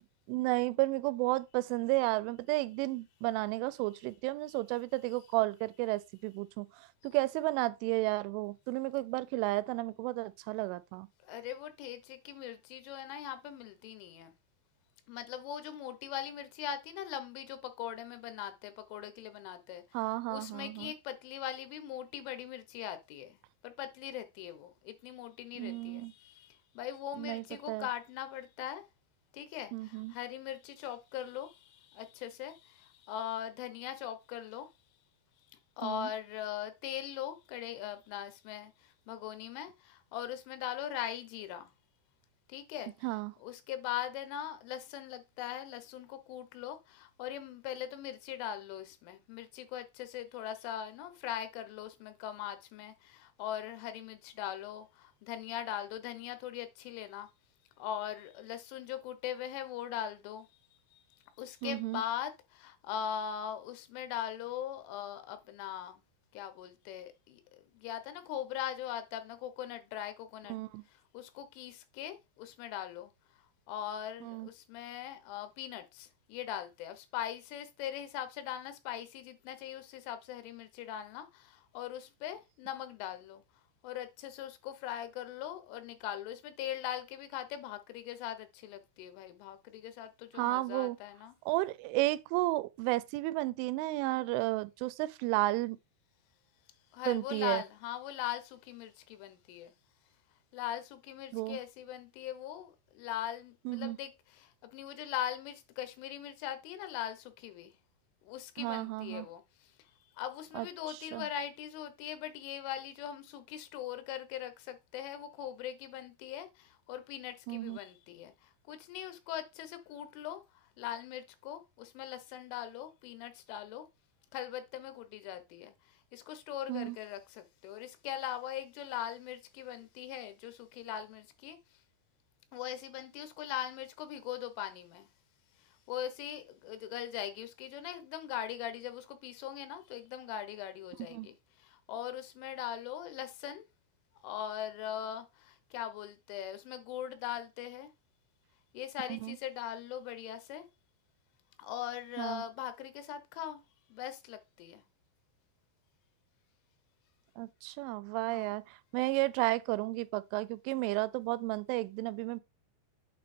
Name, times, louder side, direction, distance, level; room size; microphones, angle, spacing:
voice 1, 0.3-11.1 19.9-20.9 25.6-26.1 27.2-27.9 29.7-30.2 35.8-36.1 43.0-43.3 61.6-62.0 70.5-70.8 74.2-74.5 90.4-91.0 91.5-95.8 97.1-97.6 101.3-101.6 103.7-104.0 108.6-109.3 110.5-111.3 117.5-117.8 126.7-127.0 141.1-141.3 149.1-149.4 152.2-152.4 157.4-162.4, right 20 dB, 85° right, 3.0 m, -33 dB
voice 2, 11.2-14.4 15.1-19.8 20.3-23.4 23.6-28.8 29.3-34.7 35.8-41.7 42.5-42.9 43.4-57.3 57.8-60.5 60.9-66.0 66.3-67.4 67.7-70.6 70.9-73.1 73.7-83.4 83.8-91.4 96.9-99.7 100.5-107.8 108.3-109.7 110.2-123.9 124.3-131.6 132.5-135.1 135.6-143.7 144.2-147.9 148.7-150.7 151.6-153.6 153.9-154.8 158.3-158.5, left 11 dB, 85° left, 3.5 m, -41 dB
8.5 x 3.5 x 4.3 m
omnidirectional pair, 5.5 m